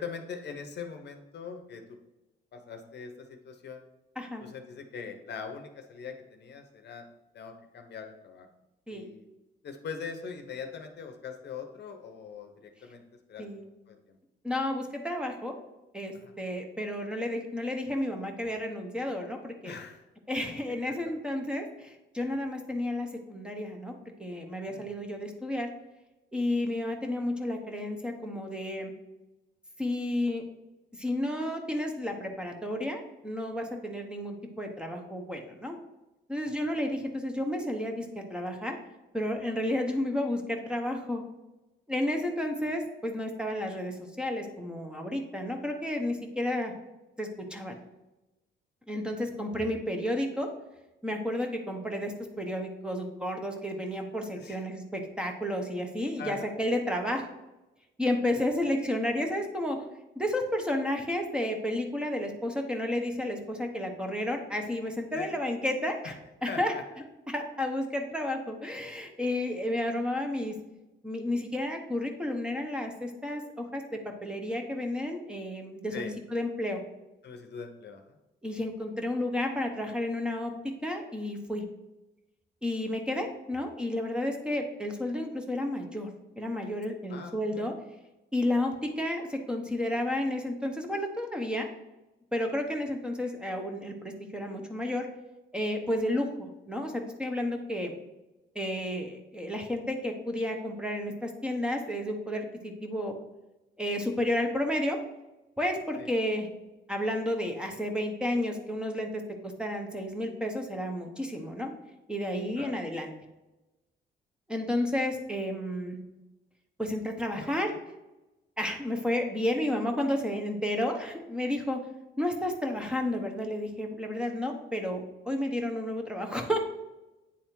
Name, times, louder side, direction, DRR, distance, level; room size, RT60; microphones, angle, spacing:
voice 1, 0.0-2.0 2.5-3.8 4.4-7.1 7.3-8.5 8.9-9.3 9.6-13.0 13.3-14.2 16.2-16.3 19.6-20.0 24.7-25.0 42.6-42.8 54.4-54.6 56.2-56.5 58.3-58.4 65.1-65.3 66.0-66.1 66.5-66.8 75.9-76.1 77.2-78.2 87.1-87.8 106.0-106.1 112.6-112.8 117.3-117.8, left 5 dB, 60° left, 6 dB, 0.9 m, -42 dB
voice 2, 4.2-4.5 8.9-9.1 13.4-13.7 14.4-15.6 15.9-19.7 20.3-25.7 26.3-28.9 29.8-30.4 31.0-35.8 36.3-38.8 39.1-41.2 41.9-46.7 47.2-47.8 48.9-50.5 51.0-57.3 58.0-59.8 60.1-66.1 66.4-66.7 67.3-70.5 71.0-76.8 78.4-81.7 82.6-86.1 86.4-87.7 88.3-91.7 92.3-95.1 95.5-97.9 98.5-103.1 103.8-105.0 105.6-106.5 106.9-111.7 112.1-113.1 114.5-116.0 116.8-117.7 118.6-121.8 122.2-126.6, left 1 dB, 5° right, 3 dB, 1.1 m, -32 dB
9.0 x 3.5 x 4.5 m, 1.0 s
cardioid pair, 90°, 20 cm